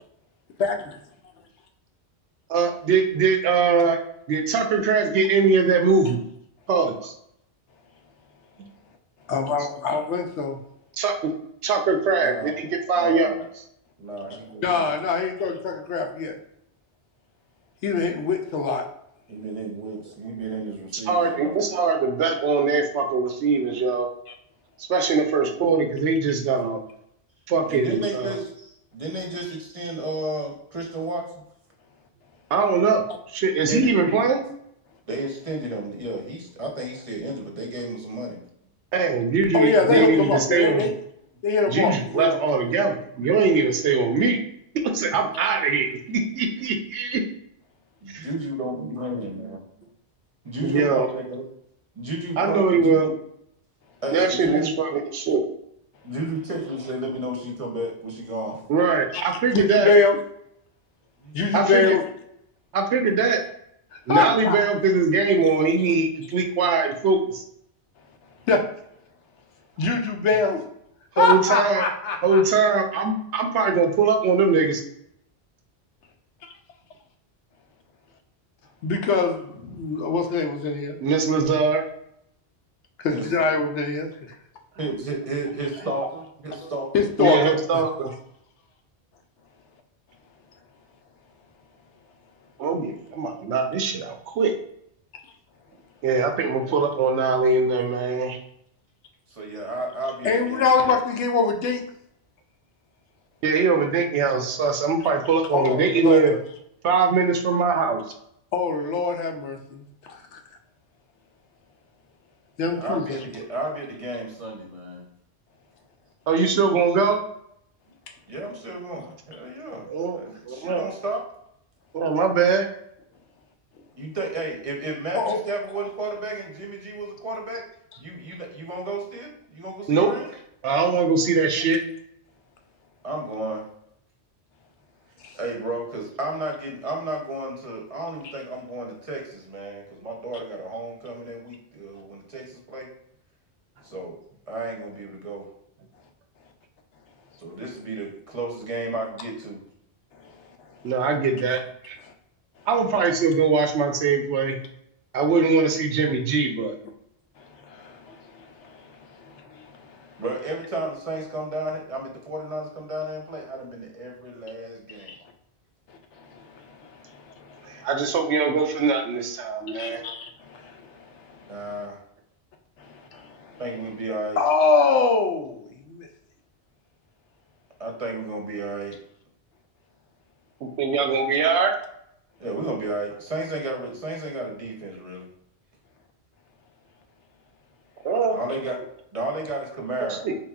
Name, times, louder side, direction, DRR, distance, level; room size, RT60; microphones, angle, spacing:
voice 1, 2.5-4.0 4.3-6.2 6.7-7.1 11.0-11.1 11.6-13.3 21.1-24.1 24.8-26.8 27.5-28.3 32.5-34.4 38.9-40.8 41.7-44.4 44.9-47.2 48.1-48.3 50.6-51.1 52.4-53.1 54.1-55.4 58.7-59.9 61.5-61.9 62.7-63.4 64.1-67.4 71.2-71.9 72.2-74.8 81.0-81.8 87.2-88.1 92.6-94.5 96.0-98.4 103.4-106.3 106.8-108.0 116.3-117.2 119.9-120.9 121.9-122.7 129.9-130.1 130.6-131.8 150.8-151.6 151.9-152.0 152.7-154.6 155.1-156.7 167.7-170.0 180.6-181.7 188.0-188.3 190.2-190.3, right 4 dB, 85° right, 5 dB, 0.9 m, -21 dB
voice 2, 9.3-10.6 14.6-16.4 17.8-18.8 39.5-40.9 41.4-42.4 59.1-59.2 59.5-60.2 61.3-62.0 64.1-64.6 68.5-68.6 69.8-70.6 71.2-72.4 78.8-81.0 83.0-84.1 86.6-86.7 86.9-87.6 100.2-101.8 105.5-106.4 108.5-110.4 112.6-113.0 125.1-125.4 135.2-135.3 157.7-158.8 159.2-159.7 166.3-167.8 169.7-171.1 171.3-171.6 172.8-173.6 174.4-176.1, left 4 dB, 90° left, 4 dB, 0.9 m, -23 dB
voice 3, 12.2-12.5 13.0-13.4 14.0-14.9 19.3-21.5 27.7-31.4 33.7-34.2 35.1-38.4 48.0-49.6 50.4-51.4 52.0-53.1 54.0-54.8 56.0-58.6 61.2-61.4 83.1-83.3 84.8-86.9 96.6-97.0 99.3-100.6 112.6-115.0 118.3-119.9 120.1-121.2 123.9-127.6 128.0-130.3 133.0-133.6 135.3-142.9 143.8-144.2 144.5-145.5 147.4-149.6 160.2-165.1 171.5-172.0 173.6-174.4 177.8-179.0 182.4-185.3 188.3-188.8 189.1-190.2, right 2 dB, 35° right, 0 dB, 0.8 m, -32 dB
4.0 x 2.9 x 2.3 m, 0.73 s
omnidirectional pair, 1.1 m